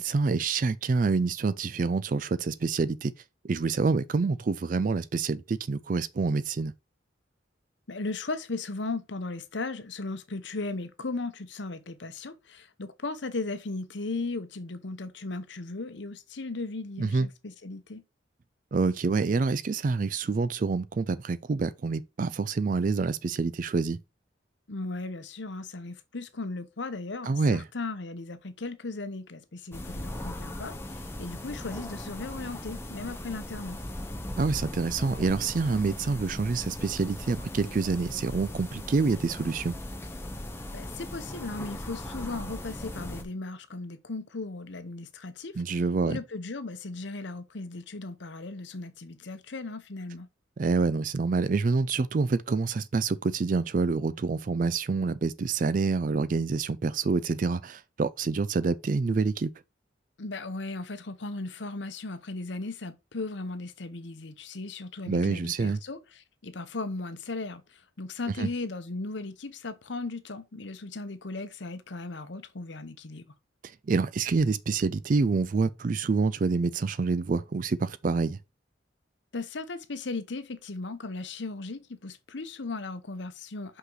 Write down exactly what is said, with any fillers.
médecins et chacun a une histoire différente sur le choix de sa spécialité. Et je voulais savoir mais comment on trouve vraiment la spécialité qui nous correspond en médecine. Bah, le choix se fait souvent pendant les stages, selon ce que tu aimes et comment tu te sens avec les patients. Donc pense à tes affinités, au type de contact humain que tu veux et au style de vie lié à Mhm. chaque spécialité. Ok, ouais. Et alors, est-ce que ça arrive souvent de se rendre compte après coup bah, qu'on n'est pas forcément à l'aise dans la spécialité choisie? Ouais, bien sûr, hein, ça arrive plus qu'on ne le croit d'ailleurs. Ah ouais. Certains réalisent après quelques années que la spécialité ne leur convient pas et du coup ils choisissent de se réorienter, même après l'internat. Ah ouais, c'est intéressant. Et alors, si un médecin veut changer sa spécialité après quelques années, c'est vraiment compliqué ou il y a des solutions? Bah, c'est possible, hein, mais il faut souvent repasser par des démarches comme des concours ou de l'administratif. Je vois, Et ouais. le plus dur, bah, c'est de gérer la reprise d'études en parallèle de son activité actuelle, hein, finalement. Eh ouais, non, mais c'est normal. Mais je me demande surtout, en fait, comment ça se passe au quotidien, tu vois, le retour en formation, la baisse de salaire, euh, l'organisation perso, et cetera. Genre, c'est dur de s'adapter à une nouvelle équipe? Bah ouais, en fait, reprendre une formation après des années, ça peut vraiment déstabiliser, tu sais, surtout Bah avec oui, la je vie sais, hein. perso et parfois moins de salaire. Donc Mhm. s'intégrer dans une nouvelle équipe, ça prend du temps, mais le soutien des collègues, ça aide quand même à retrouver un équilibre. Et alors, est-ce qu'il y a des spécialités où on voit plus souvent, tu vois, des médecins changer de voie, ou c'est partout pareil? T'as certaines spécialités, effectivement, comme la chirurgie, qui poussent plus souvent à la reconversion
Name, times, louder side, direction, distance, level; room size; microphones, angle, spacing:
voice 1, 0.0-3.1 3.4-6.7 17.0-17.3 18.7-24.0 27.3-27.6 34.4-39.7 45.6-46.2 50.6-59.5 65.1-65.8 68.4-68.5 73.9-78.4, right 4 dB, 45° right, 0.4 m, -27 dB
voice 2, 7.9-18.0 24.7-33.8 40.7-50.3 60.2-73.3 79.3-83.8, left 3 dB, 70° left, 0.9 m, -37 dB
sound 1, 29.7-43.2, left 1 dB, 15° left, 0.8 m, -38 dB
5.9 x 5.5 x 3.8 m
head